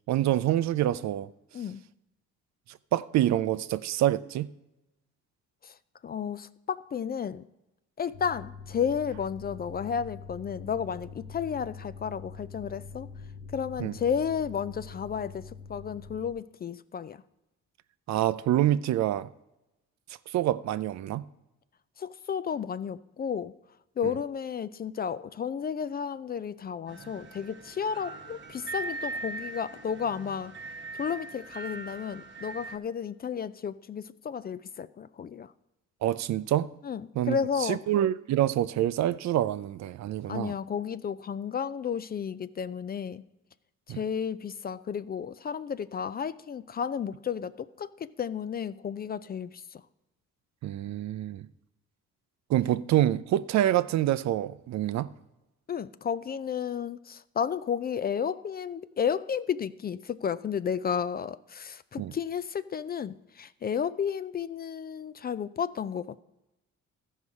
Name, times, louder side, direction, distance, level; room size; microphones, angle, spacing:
voice 1, 0.1-1.3 2.9-4.5 13.8-13.9 18.1-19.3 20.3-21.2 36.0-36.7 37.2-40.5 43.9-44.0 50.6-51.4 52.5-55.1 62.0-62.1, right 12 dB, 65° right, 0.5 m, -26 dB
voice 2, 6.0-7.5 8.0-13.1 13.5-17.2 22.0-23.5 24.0-30.5 30.9-35.5 36.8-37.8 40.3-43.2 43.9-49.8 55.7-66.2, left 7 dB, 30° left, 0.4 m, -32 dB
sound 1, 8.1-16.3, left 5 dB, 80° left, 2.5 m, -44 dB
sound 2, 26.9-32.8, right 3 dB, 40° right, 1.0 m, -40 dB
14.0 x 5.5 x 4.7 m
cardioid pair, 90°, 30 cm